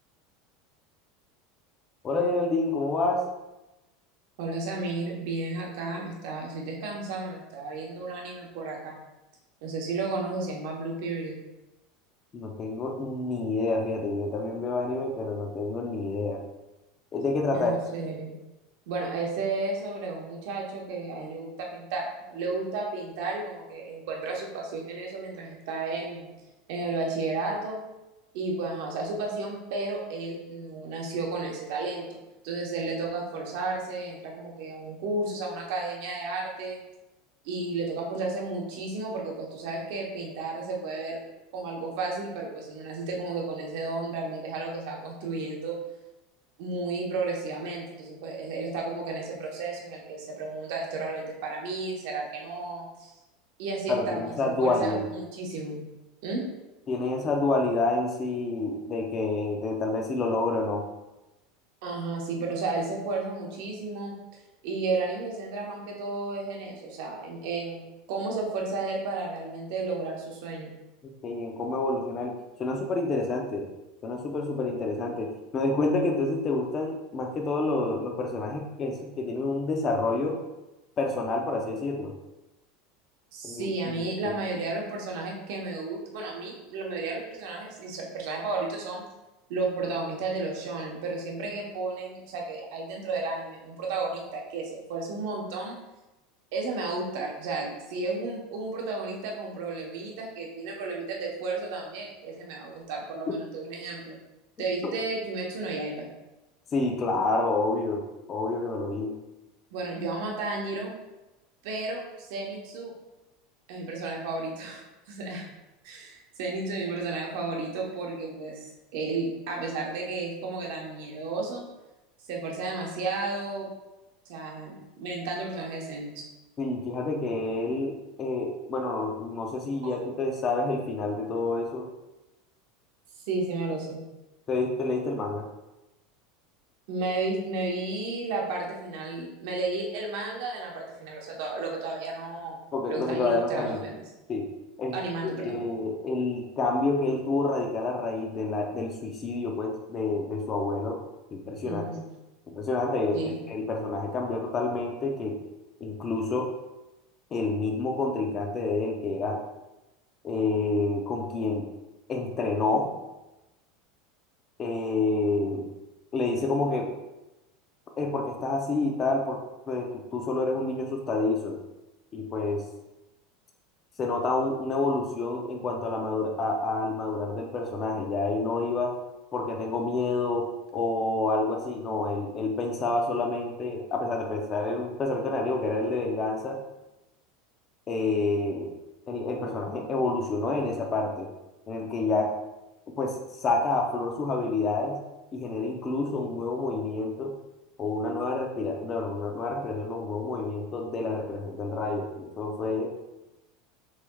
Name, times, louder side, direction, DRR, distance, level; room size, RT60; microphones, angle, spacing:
voice 1, 2.0-3.2 12.3-16.4 17.1-17.7 53.9-55.1 56.9-60.8 71.2-73.7 74.0-80.4 81.0-82.1 83.4-84.3 104.8-104.9 106.7-108.0 108.3-109.1 126.6-127.9 128.2-131.9 134.5-135.5 142.7-143.8 144.3-144.5 144.8-145.0 145.2-151.0 151.3-151.8 152.5-153.2 153.5-155.4 155.8-156.5 157.3-159.4 160.2-161.7 162.1-162.9 164.6-165.7 166.1-166.9 168.0-169.4 169.7-171.6 172.1-172.6 174.0-178.9 179.3-180.5 180.7-186.6 187.9-188.7 189.1-191.3 191.7-192.3 193.0-193.1 193.4-195.0 195.3-197.3 197.8-202.9, left 3 dB, 20° left, 2 dB, 0.5 m, -28 dB
voice 2, 4.4-9.0 9.6-11.4 17.5-18.4 18.9-26.3 26.7-27.8 28.3-32.2 32.4-36.8 37.4-41.2 41.5-45.8 46.6-53.1 53.6-55.8 56.2-56.4 61.8-64.1 64.6-67.8 68.1-70.7 83.3-89.0 89.5-95.8 96.5-104.2 104.6-106.1 109.7-111.0 111.6-112.9 113.7-115.5 115.8-121.7 122.3-123.7 124.3-126.2 129.8-129.9 133.3-134.0 136.9-142.6 142.9-144.0 144.9-145.6 151.6-152.1 153.1-153.4, right 3 dB, 55° right, -1 dB, 1.0 m, -33 dB
6.3 x 3.3 x 2.3 m, 1.0 s
supercardioid pair, 175°, 0 cm